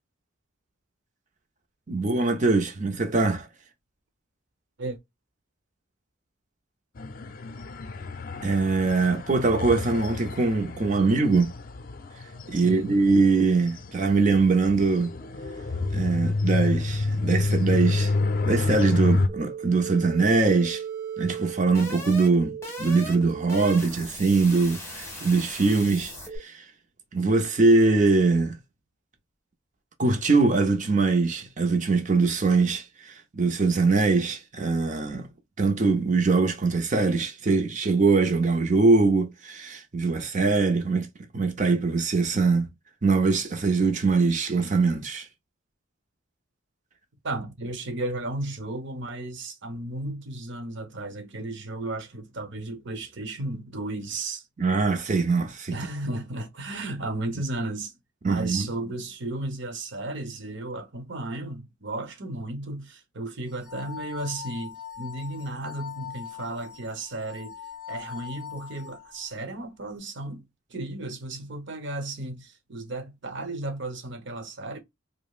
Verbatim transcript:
Boa, Matheus. Como é que você tá? É, É, pô, eu tava conversando ontem com, com um amigo e sim, ele tava me lembrando é, das, das, das, das séries do, do Senhor dos Anéis, né? Tipo, falando um pouco do, do livro do Hobbit, assim, do, dos filmes. Você curtiu as últimas, as últimas produções do Senhor dos Anéis? Ah, tanto os jogos quanto as séries? Você chegou a jogar o jogo, viu a série? Como é que, como é que tá aí pra você essa novas, essas últimas lançamentos? tá. Eu cheguei a jogar um jogo, mas há muitos anos atrás. Aquele jogo, eu acho que talvez de PlayStation dois. Ah, sei, nossa, sei que. Há muitos anos. Mas Uhum. sobre os filmes e as séries, eu acompanho, gosto muito. Eu fico até meio assim, indignado com quem fala que a série é ruim, porque a série é uma produção incrível. Se você for pegar assim, os detalhes da produção daquela série.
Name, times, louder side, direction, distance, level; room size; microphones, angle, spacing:
voice 1, 1.9-3.5 8.4-11.5 12.5-15.1 15.9-18.1 18.4-20.8 21.2-26.7 27.1-28.6 30.0-35.3 35.6-41.1 41.3-42.7 43.0-45.3 54.6-55.8 58.2-58.6, right 3 dB, 40° right, 0.6 m, -22 dB
sound 1, 7.0-19.3, left 3 dB, 45° left, 0.5 m, -29 dB
voice 2, 12.5-12.9 47.2-54.4 55.7-57.9 58.2-67.5 67.9-70.4 70.7-74.8, right 2 dB, 60° right, 1.0 m, -34 dB
sound 2, 19.3-26.4, right 4 dB, 15° left, 1.5 m, -37 dB
sound 3, 63.5-69.3, left 8 dB, 5° right, 1.3 m, -41 dB
5.1 x 2.0 x 2.3 m
head